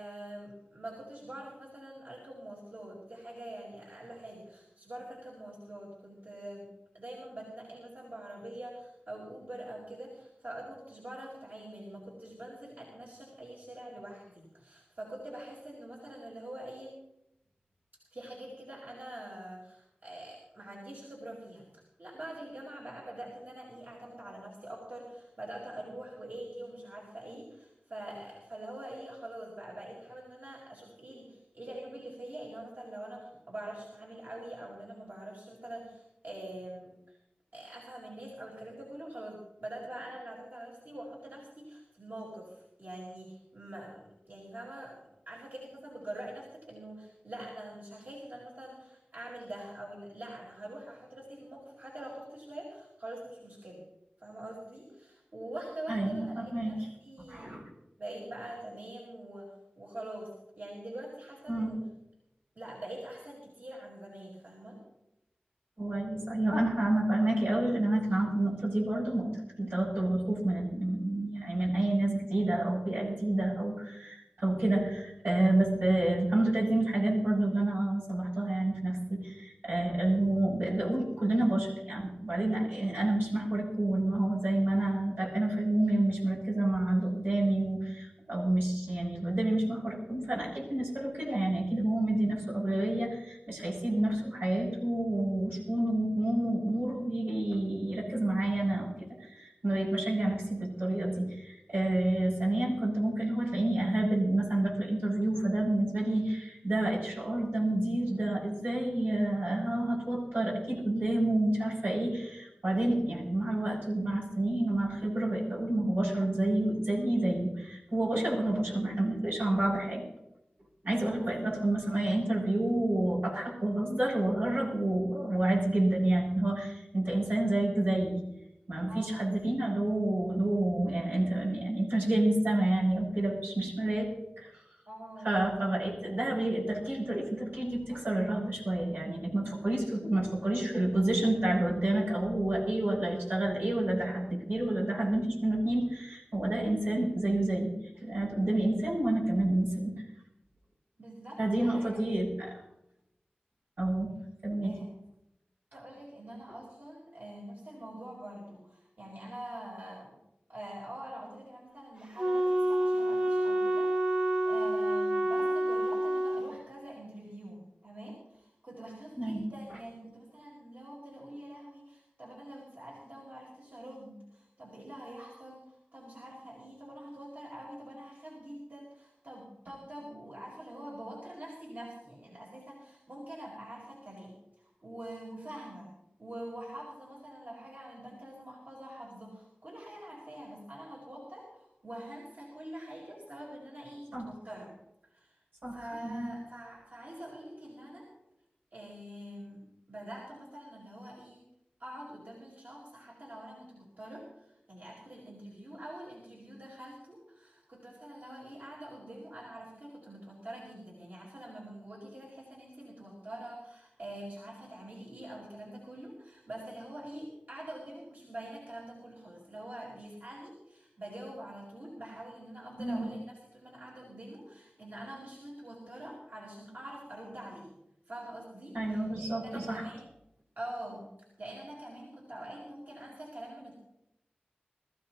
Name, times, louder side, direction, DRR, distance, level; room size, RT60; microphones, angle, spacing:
voice 1, 0.0-6.7 6.9-17.0 18.1-21.7 22.0-37.2 37.5-45.0 45.3-53.8 54.2-57.6 58.0-61.8 62.5-64.8 121.0-121.2 128.9-129.2 134.9-135.3 151.0-152.0 154.6-154.9 155.7-160.2 160.5-185.9 186.2-194.7 195.1-195.4 195.7-198.1 198.7-201.5 201.8-227.7 228.1-230.0 230.6-231.0 231.4-233.8, right 1 dB, 65° right, -4 dB, 5.0 m, -45 dB
voice 2, 55.9-56.7 57.3-57.6 61.5-61.8 65.8-69.3 69.6-98.9 99.3-120.0 120.8-128.2 128.7-134.1 134.4-134.5 135.2-147.7 148.0-150.0 151.4-152.6 153.8-154.1 154.4-154.7 169.2-169.5 194.1-194.3 195.6-196.3 222.8-223.1 228.7-229.9, right 1 dB, 85° right, -6 dB, 7.3 m, -29 dB
Wind instrument woodwind instrument, 162.2-166.5, right 1 dB, 30° right, 1.1 m, -28 dB
22.0 x 15.0 x 3.1 m, 0.84 s
wide cardioid pair, 50°, 4 cm